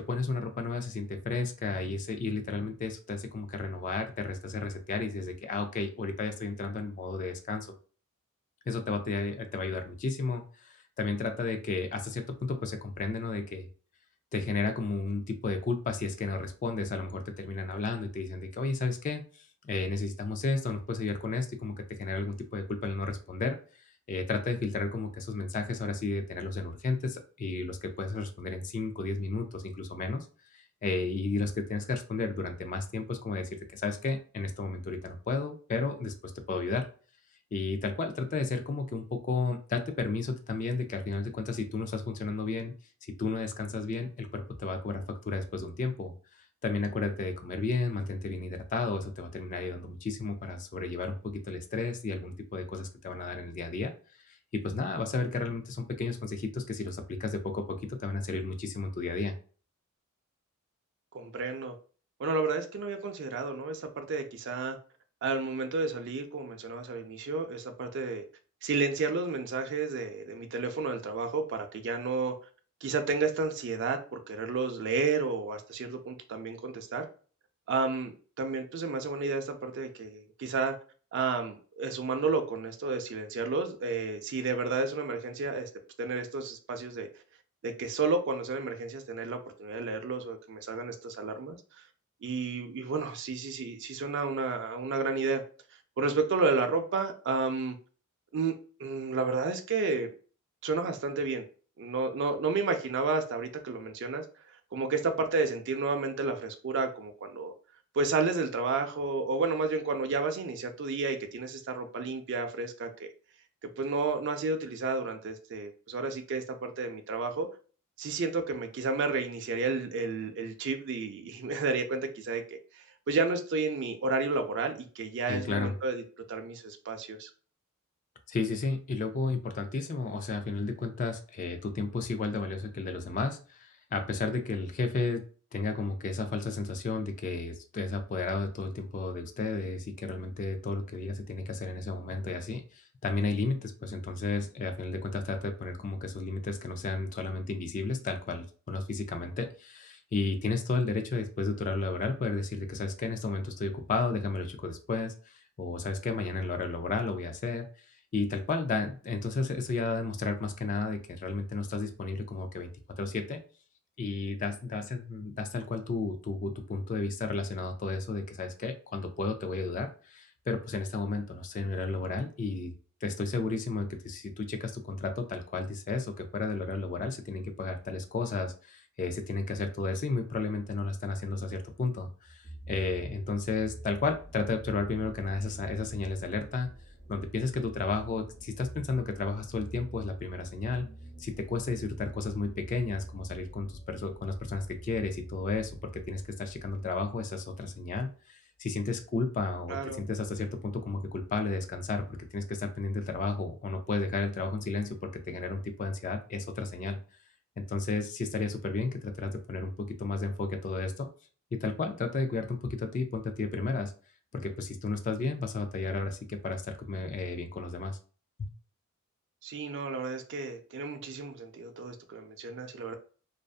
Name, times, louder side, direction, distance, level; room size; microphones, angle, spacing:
voice 1, 0.0-7.7 8.7-13.7 14.3-19.2 19.6-23.6 24.1-30.3 30.5-36.9 37.5-42.7 43.2-46.1 46.6-53.9 54.3-59.3 125.3-125.7 128.3-135.2 135.5-157.7 158.1-162.7 163.0-163.4 164.0-172.7 173.0-186.7 187.1-190.9 191.2-207.0 207.6-211.1 211.5-213.9 214.3-218.0 218.4-218.5, left 3 dB, 35° left, 0.3 m, -33 dB
voice 2, 61.1-61.8 62.2-64.8 65.2-68.2 68.6-72.3 72.8-77.1 77.7-80.7 81.1-85.7 86.0-87.1 87.6-91.6 92.2-95.4 96.0-97.8 98.3-98.5 98.8-100.1 100.6-101.4 101.8-104.2 104.7-107.5 107.9-113.1 113.8-117.5 118.0-122.4 123.1-126.0 126.3-127.3 199.7-200.0 219.4-222.9, right 4 dB, 55° right, 0.4 m, -31 dB
sound 1, 182.2-197.8 198.6-198.7, right 1 dB, 15° right, 0.7 m, -47 dB
2.5 x 2.2 x 2.3 m
head